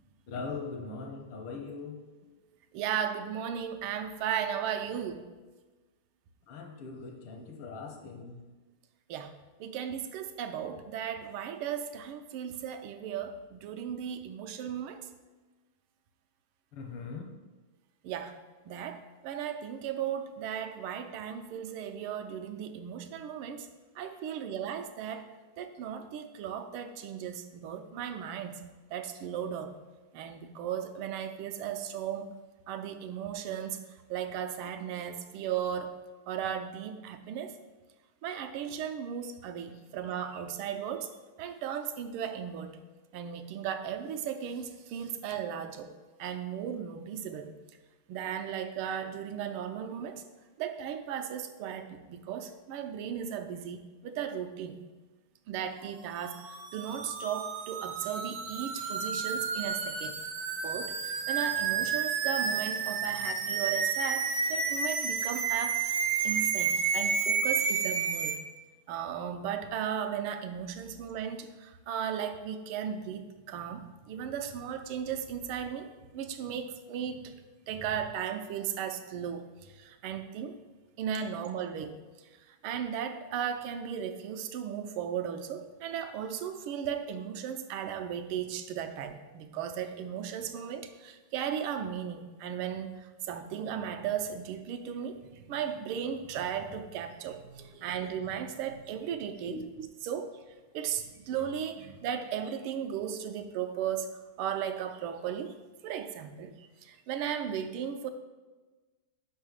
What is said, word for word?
Hello, good morning. How are you? Yeah, good morning. I'm fine. How are you? I'm too good. Thank you for asking. Yeah, we can discuss about that. Why does time feel so heavier during the emotional moments? Mm-hmm. Yeah, that when I think about that, why time feels heavier during the emotional moments, I feel realize that that not the clock that changes, but my minds that slow down. And because when I feel so strong, are the emotions like a sadness, fear, or a deep happiness, my attention moves away from our outside worlds and turns into an inward, and making our every second feels a larger and more noticeable than like uh, during our normal moments. That time passes quietly because my brain is uh, busy with a routine that the task do not stop to observe the each positions in a second. But when our emotions, the moment of a happy or a sad, that moment become a insane and focus is a move. Uh, but uh, when our emotions moment, uh, like we can breathe calm, even the small changes inside me, which makes me t- take a time feels as slow and think in a normal way, and that uh, can be refused to move forward also. And I also feel that emotions add a weightage to that time because that emotions moment carry a meaning, and when something uh, matters deeply to me, my brain tried to capture and reminds that every detail, so it's slowly that everything goes to the purpose or like a properly. For example, when I am waiting for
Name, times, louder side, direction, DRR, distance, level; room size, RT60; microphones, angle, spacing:
voice 1, 0.3-2.0 6.5-8.4 16.7-17.3 97.6-97.7 99.5-99.7, left 4 dB, 80° left, 3 dB, 1.9 m, -40 dB
voice 2, 2.7-5.2 9.1-9.3 9.6-15.1 18.0-18.4 18.7-23.7 24.0-25.3 25.6-28.6 28.9-29.8 30.1-32.3 32.7-33.8 34.1-35.9 36.3-37.5 38.2-41.1 41.4-42.8 43.1-45.9 46.2-47.5 48.1-50.2 50.6-54.8 55.5-56.4 56.7-60.2 60.6-68.4 68.9-77.4 77.7-80.6 81.0-82.0 82.6-100.4 100.7-105.5 105.8-108.1, right 8 dB, 80° right, 8 dB, 1.5 m, -36 dB
sound 1, 56.1-68.4, right 6 dB, 65° right, 1.0 m, -31 dB
5.7 x 5.4 x 6.2 m, 1.3 s
omnidirectional pair, 2.4 m